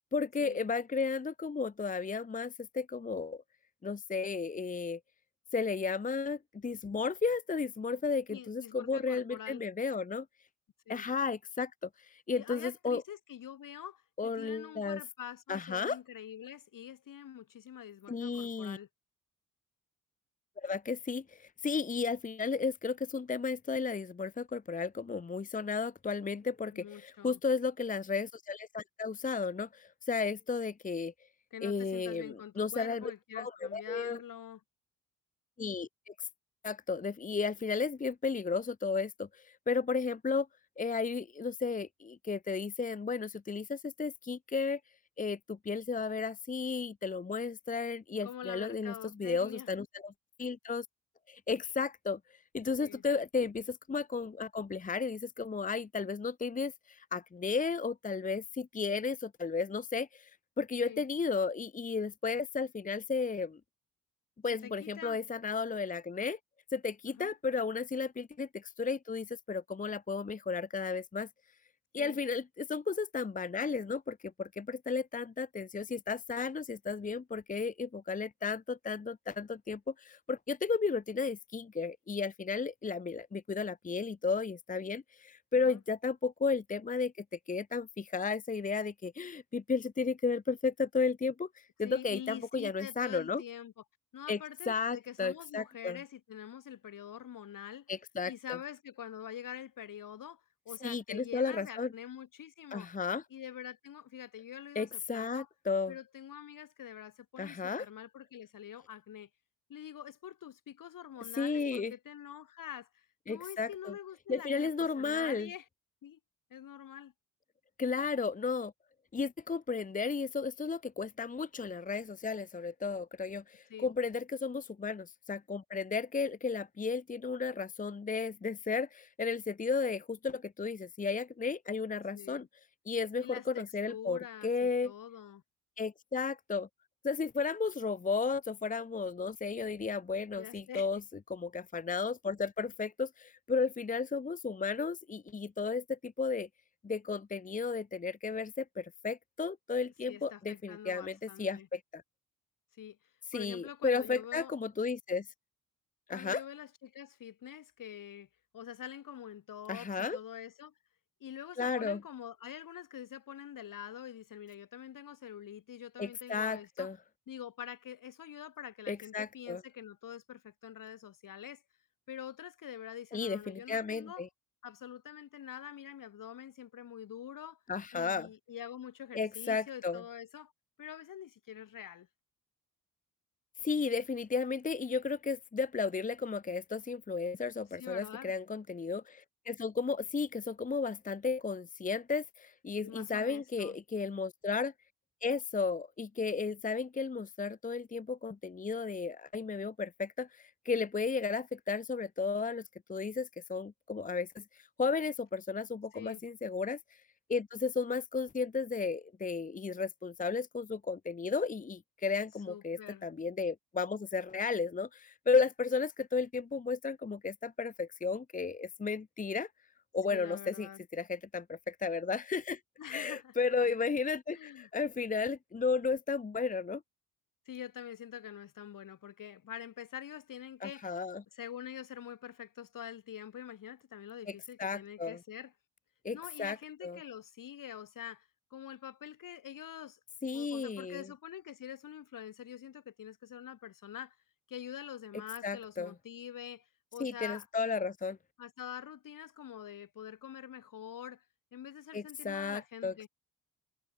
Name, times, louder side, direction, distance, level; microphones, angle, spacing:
voice 1, 0.1-3.4 3.8-5.0 5.5-10.3 10.9-11.7 12.0-13.0 14.2-15.0 15.5-16.0 18.1-18.8 20.6-31.1 31.6-34.2 35.6-36.3 36.6-40.5 40.8-44.8 45.2-50.1 50.4-50.9 51.3-52.2 52.5-60.3 60.6-63.6 64.4-66.4 66.7-71.3 71.9-87.1 87.5-93.4 94.3-94.4 94.7-96.0 97.9-98.6 100.8-101.9 102.7-103.2 104.7-105.9 107.4-107.8 111.3-111.9 113.3-113.9 114.3-115.5 117.8-118.7 119.1-132.4 132.9-134.9 135.8-136.7 137.0-141.0 141.3-146.5 146.8-152.0 153.3-155.3 156.1-156.4 159.7-160.2 161.6-162.0 166.0-167.0 168.9-169.6 173.1-174.3 177.7-178.3 179.1-180.0 183.6-194.7 195.2-202.6 202.9-206.8 207.3-219.5 219.9-222.6 222.9-226.8 230.6-231.2 234.3-234.4 234.6-235.2 236.0-237.0 240.2-241.0 245.4-245.9 247.0-248.2 251.9-253.1, left 5 dB, 20° left, 1.0 m, -34 dB
voice 2, 8.3-9.6 10.9-11.1 12.3-18.9 26.7-27.4 31.5-34.6 48.2-49.7 52.8-53.0 60.8-61.0 64.5-65.2 67.1-67.3 72.0-72.2 85.6-85.8 91.8-93.7 94.1-97.9 98.3-100.4 100.7-102.9 103.3-105.5 105.9-109.3 109.7-115.6 116.0-116.2 116.5-117.1 123.7-123.9 132.1-132.5 133.2-135.4 140.4-140.9 150.1-151.7 152.8-153.0 153.3-154.5 156.1-158.3 158.5-160.7 161.2-166.9 167.3-171.6 172.1-174.2 174.6-177.6 177.9-180.5 180.8-182.1 187.8-188.3 192.8-193.8 205.9-206.2 212.5-213.1 220.1-220.8 222.8-223.3 224.3-224.7 227.5-231.0 231.3-235.5 236.1-240.0 240.3-244.2 244.5-246.7 246.9-247.5 248.4-251.2 251.5-253.1, left 10 dB, 65° left, 3.7 m, -45 dB
cardioid pair, 125°, 35 cm